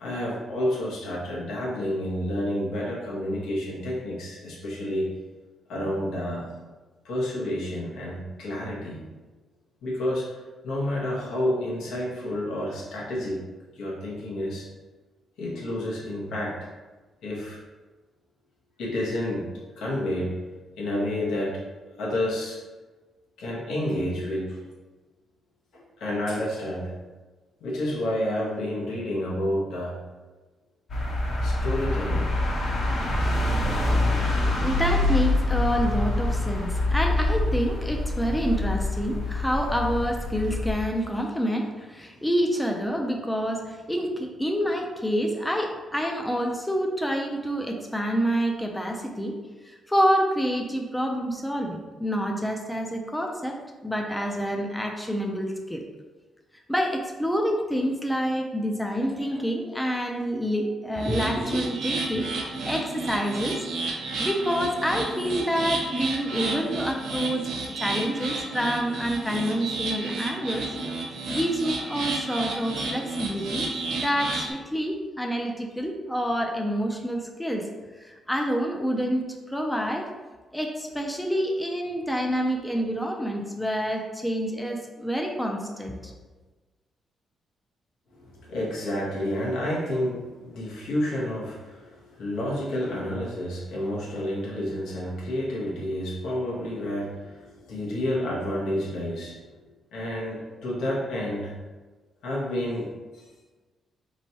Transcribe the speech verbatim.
I have also started dabbling in learning better communication techniques, especially around uh, persuasion and clarity. Because no matter how insightful or strategic your thinking is, it loses impact if it isn't conveyed in a way that others can engage with and understand. Which is why I've been reading about uh, storytelling. That makes a lot of sense, and I think it's very interesting how our skills can complement each other because in in my case I I am also trying to expand my capacity for creative problem solving, not just as a concept but as an actionable skill. By exploring things like design thinking and li- uh, lateral thinking exercises, because I feel that being able to approach challenges from unconventional angles gives me a sort of flexibility that strictly analytical or emotional skills alone wouldn't provide, especially in dynamic environments where change is very constant. Exactly, and I think the fusion of logical analysis, emotional intelligence, and creativity is probably where the real advantage lies. And to that end, I've been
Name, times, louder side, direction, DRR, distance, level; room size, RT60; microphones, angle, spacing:
voice 1, 0.0-5.1 5.7-6.6 7.0-9.0 9.8-13.4 13.7-14.7 15.4-16.7 17.2-17.6 18.8-20.4 20.8-21.7 22.0-22.6 23.4-24.6 25.7-27.0 27.6-30.0 31.4-32.4 88.1-99.6 99.9-101.5 102.2-103.3, left 1 dB, 90° left, -4 dB, 1.1 m, -30 dB
sound 1, 30.9-40.9, left 2 dB, 45° left, 0.8 m, -25 dB
voice 2, 34.5-49.3 49.7-55.8 56.7-67.5 67.8-70.7 71.3-73.7 73.9-77.7 78.0-80.1 80.5-86.1, equal, 5° left, 1 dB, 0.4 m, -27 dB
sound 2, 61.0-74.5, right 3 dB, 75° right, 0.7 m, -31 dB
4.3 x 3.1 x 2.8 m, 1.3 s
cardioid pair, 125°, 0 cm